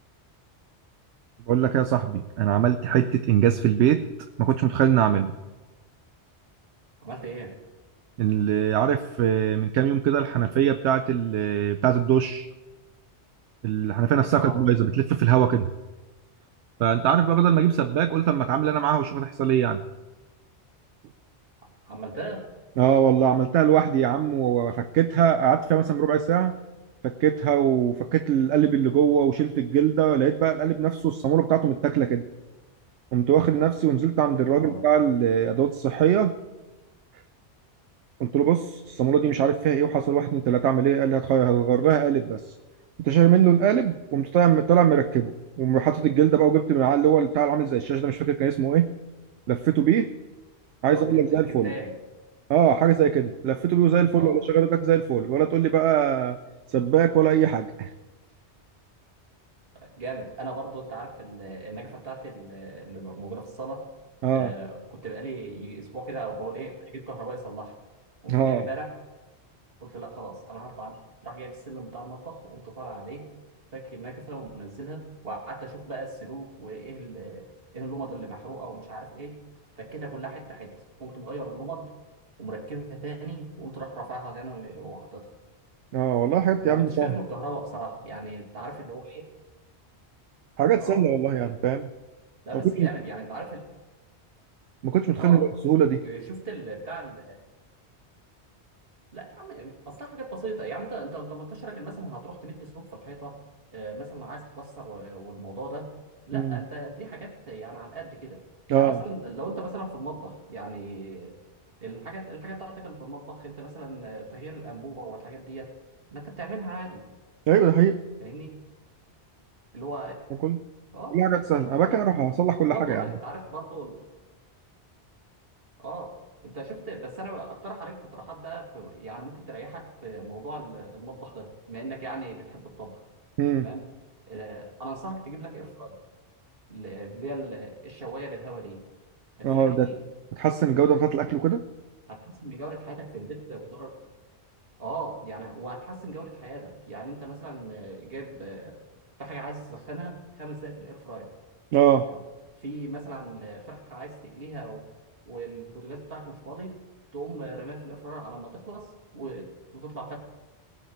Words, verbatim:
بقول لك يا صاحبي، انا عملت حته انجاز في البيت ما كنتش متخيل اني اعمله. عملت ايه؟ اللي عارف آه، من كام يوم كده الحنفيه بتاعت ال- بتاعت الدش. الحنفيه نفسها كانت اه. بايظه بتلف في الهواء كده. فانت عارف بقى، بدل ما اجيب سباك قلت اما اتعامل انا معاها واشوف هتحصل ايه يعني. عملتها؟ اه والله عملتها لوحدي يا عم، وفكيتها قعدت فيها مثلا ربع ساعه. فكيتها وفكيت القلب اللي جوه وشلت الجلده، لقيت بقى القلب نفسه الصاموله بتاعته متاكله كده. قمت واخد نفسي ونزلت عند الراجل اه. بتاع الادوات الصحيه. قلت له بص الصاموله دي مش عارف فيها ايه، وحصل واحد اتنين تلاته، اعمل ايه؟ قال لي هتغير هتغيرها قالب بس. انت شايل منه القالب، قمت طالع طالع مركبه وحاطط الجلده بقى، وجبت من اللي هو بتاع اللي عامل زي الشاشه ده، مش فاكر كان اسمه ايه. لفيته بيه. عايز اه، اقول لك زي الفل. الكتاب. اه حاجه زي كده، لفيته بيه وزي الفل، ولا اه. شغال لك زي الفل، ولا تقول لي بقى سباك ولا اي حاجه. جامد. انا برضو انت عارف ال- النجفه بتاعتي ال- اللي موجوده في الصاله. اه. آه كنت بقالي اسبوع كده، او بقول ايه اجيب كهربائي يصلحها. قمت جاي اه. طالع. قلت لا خلاص انا هطلع، راح جايب السلم بتاع المطبخ وقمت طالع عليه، فك النجفه ومنزلها، وقعدت اشوف بقى السلوك وايه ال- ايه اللمض اللي محروقه ومش عارف ايه. فكده كلها حته حته، قمت مغير اللمض ومركبها تاني، وقمت راح رافعها تاني وحاططها. اه والله حاجات يا ما عم كنتش خايف من سهله. الكهرباء بصراحه، يعني انت عارف اللي هو ايه. حاجات سهله اه. والله يعني فاهم. لا ما بس كنتش جامد، يعني انت عارف ال... ما كنتش متخيل اه. السهوله دي. شفت ال- بتاع ال... لا يا عم، اصلا حاجات بسيطه، يعني انت انت انت ما راجل مثلا هتروح تمد سلوك في الحيطه، آه، مثلا عايز تكسر و- والموضوع ده. لا امم. انت دي حاجات يعني على قد كده. يعني اه. مثلا لو انت مثلا في المطبخ، يعني الحاجات الحاجات بتاعتك اللي في المطبخ، انت مثلا تغيير الانبوبه والحاجات ديت، ما انت بتعملها عادي. ايوه ده حقيقي. فاهمني؟ اللي هو وكل كل اه. حاجه سهله، انا بقى كده اروح اصلح كل حاجه يا وبرضه عم. انت عارف برضه. اه انت شفت، بس انا اقترح عليك اقتراحات بقى في، يعني ممكن تريحك في موضوع المطبخ ده، بما انك يعني بتحب الطبخ. امم. تمام. آه، انا انصحك تجيب لك اير فراير، اللي هي ال- الشوايه بالهواء دي. اه ده هتفرق. بتحسن الجوده بتاعت الاكل وكده. هتحسن من جوده حياتك في البيت بطريقه. اه يعني وهتحسن جوده حياتك، يعني انت مثلا آه، جايب آه، في حاجه عايز تسخنها خمس دقائق في الاير فراير. اه. تمام. في مثلا فرخه عايز تقليها و- والبوتاجاز بتاعك مش فاضي، تقوم رميها في الاير فراير على ما تخلص و- وتطلع تاكل.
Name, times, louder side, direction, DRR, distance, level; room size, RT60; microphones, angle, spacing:
voice 1, 1.5-4.0 4.4-5.3 8.2-12.5 13.6-15.7 16.8-19.8 22.8-26.6 27.0-32.3 33.1-36.4 38.2-42.5 43.0-48.9 49.5-50.1 50.8-51.7 52.5-56.4 56.7-57.9 64.2-64.5 68.3-68.6 85.9-87.1 90.6-91.9 92.5-92.9 94.8-96.0 106.3-106.6 108.7-109.0 117.5-118.0 120.4-120.6 121.1-123.1 133.4-133.7 139.4-139.9 140.4-141.6 151.7-152.0, right 10 dB, 80° right, 10 dB, 0.9 m, -21 dB
voice 2, 7.0-7.5 14.3-14.6 21.6-22.5 34.5-34.9 50.8-52.0 54.1-54.4 59.7-63.9 64.3-67.8 68.2-69.0 69.8-71.0 71.2-73.3 73.7-77.5 77.7-79.4 79.8-80.7 81.0-81.9 82.4-85.3 86.6-89.2 90.8-91.1 92.5-93.6 95.2-95.5 95.9-97.4 99.1-103.4 103.7-105.9 106.3-108.4 108.7-111.4 111.8-115.7 116.1-117.0 118.2-118.6 119.7-120.2 120.9-121.3 121.8-122.2 122.6-124.0 125.8-133.0 133.6-133.9 134.3-136.0 136.7-138.8 139.4-140.0 142.1-143.9 144.8-148.8 149.2-151.3 152.0-152.2 152.6-154.8 155.3-156.8 157.1-160.2, right 3 dB, 55° right, 2 dB, 2.2 m, -38 dB
18.0 x 9.9 x 4.5 m, 1.2 s
omnidirectional pair, 1.2 m